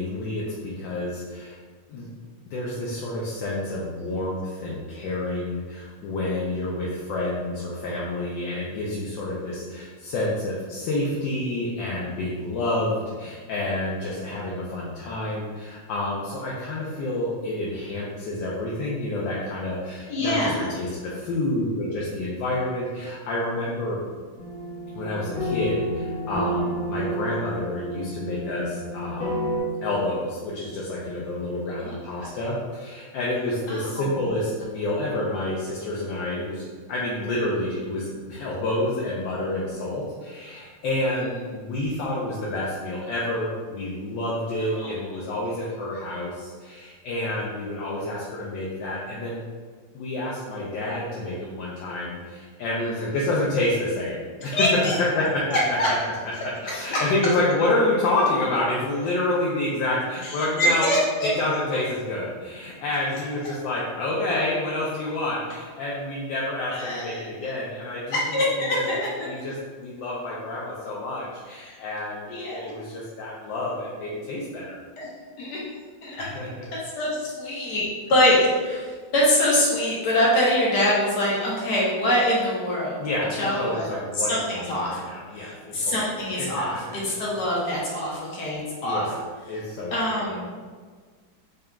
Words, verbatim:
Mainly, it's because th there's this sort of sense of warmth and caring when you're with friends or family, and it gives you sort of this sense of safety and being loved and just having a fun time. Um, so I kind of feel it enhances everything, you know, that kind of not just the taste of the food, but just the environment. I remember when I was a kid, um, my grandmother used to make us um, elbows, which is just like, you know, the little round pasta. And it was the simplest meal ever. My sisters and I, it was, I mean, literally, it was elbows and butter and salt. And we thought it was the best meal ever. We loved it. And it was always at her house. And we would always ask her to make that. And then we asked my dad to make it one time. And we was like, this doesn't taste the same. And he was like, what are you talking about? It's literally the exact. We're like, no, it doesn't taste as good. And he was just like, okay, what else do you want? And we never asked her to make it again. And I just think it's because we just we love my grandma so much. And it was just that love that made it taste better. That's so sweet. Like, that's so sweet, but I bet your dad was like, "Okay, what in the world, Yeah, he totally was child? like, what is Something's happening right off. now? Yes, it totally Something is off. It's the love that's off, okay? It's Yeah, off." it's so true. Um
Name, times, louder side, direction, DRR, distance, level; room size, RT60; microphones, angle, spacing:
voice 1, 0.0-1.6 1.9-2.1 2.5-24.0 24.9-29.4 29.8-49.4 49.9-54.6 55.0-55.6 56.4-60.9 61.2-68.2 69.3-69.5 69.8-74.8 76.2-76.5 83.0-86.0 86.4-86.5 88.8-89.2 89.5-90.5, left 1 dB, 85° left, -5 dB, 1.3 m, -28 dB
voice 2, 20.1-20.7 31.8-31.9 33.7-34.2 44.7-44.9 52.8-52.9 54.5-55.9 60.2-61.3 61.7-61.8 66.7-67.5 68.1-69.1 71.6-71.8 72.3-72.6 75.0-75.1 75.4-75.6 76.0-76.3 76.7-83.0 83.4-85.0 85.3-89.0 89.9-90.5, left 1 dB, 65° left, -5 dB, 1.3 m, -24 dB
sound 1, 24.4-29.6, right 1 dB, 45° left, 1.3 m, -30 dB
3.8 x 3.3 x 2.3 m, 1.5 s
omnidirectional pair, 2.0 m